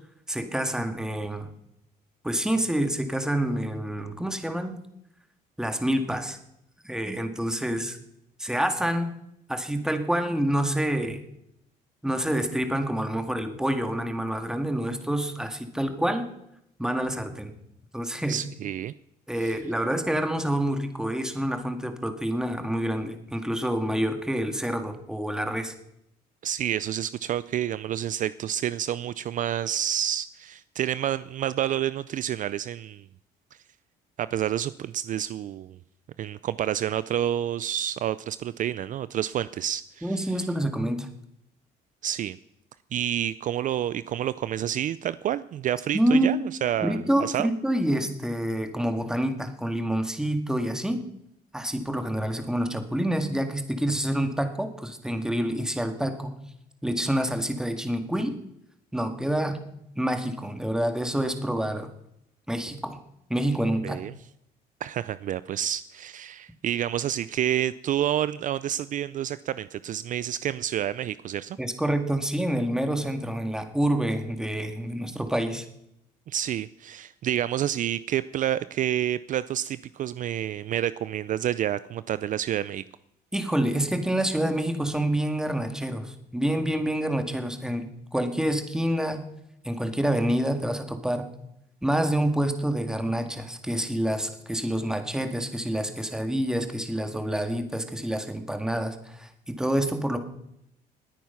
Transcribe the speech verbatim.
se casan en, pues sí, se, se casan en, ¿cómo se llaman? Las milpas. Eh, entonces se asan así tal cual, no se, no se destripan como a lo mejor el pollo o un animal más grande, no, estos así tal cual van a la sartén. Entonces, Sí. eh, la verdad es que agarran un sabor muy rico, ¿eh? Son una fuente de proteína muy grande, incluso mayor que el cerdo o la res. Sí, eso sí he escuchado que, digamos, los insectos tienen, son mucho más, tienen más, más valores nutricionales en, a pesar de su, de su, en comparación a otros, a otras proteínas, ¿no? Otras fuentes. Sí, sí, es lo que se comenta. Sí. ¿Y cómo lo, y cómo lo comes así, tal cual? ¿Ya frito y ya? O Mm, sea, frito, asado. frito y este, como botanita, con limoncito y así. Así por lo general se comen los chapulines. Ya que si te quieres hacer un taco, pues está increíble. Y si al taco le echas una salsita de chinicuil, no, queda mágico. De verdad, eso es probar México. México en un taco. Ve. Vea pues. Y digamos así que tú ahora, ¿a dónde estás viviendo exactamente? Entonces me dices que en Ciudad de México, ¿cierto? Es correcto, sí, en el mero centro, en la urbe de, de nuestro país. Sí. Digamos así, ¿qué, pla- qué platos típicos me, me recomiendas de allá como tal de la Ciudad de México? Híjole, es que aquí en la Ciudad de México son bien garnacheros, bien, bien, bien garnacheros. En cualquier esquina, en cualquier avenida te vas a topar más de un puesto de garnachas, que si las, que si los machetes, que si las quesadillas, que si las dobladitas, que si las empanadas, y todo esto por lo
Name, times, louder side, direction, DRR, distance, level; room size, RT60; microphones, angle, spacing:
voice 1, 0.3-1.5 2.2-4.8 5.6-6.4 6.8-8.0 8.4-9.1 9.5-11.2 12.0-16.2 16.8-17.5 17.9-18.4 19.3-25.7 40.0-41.1 45.9-46.4 46.8-51.0 51.5-56.4 56.8-58.4 58.9-59.6 60.0-61.9 62.5-63.0 63.3-64.0 71.6-75.7 83.3-89.3 89.6-91.3 91.8-100.2, right 1 dB, 5° right, 7 dB, 1.9 m, -27 dB
voice 2, 18.3-18.9 19.4-19.5 26.4-33.0 34.2-35.8 36.2-40.1 42.0-42.4 42.9-47.5 63.8-64.2 64.8-71.6 76.3-82.8, right 11 dB, 50° right, 16 dB, 0.4 m, -29 dB
20.0 x 9.4 x 5.8 m, 0.79 s
cardioid pair, 110°, 17 cm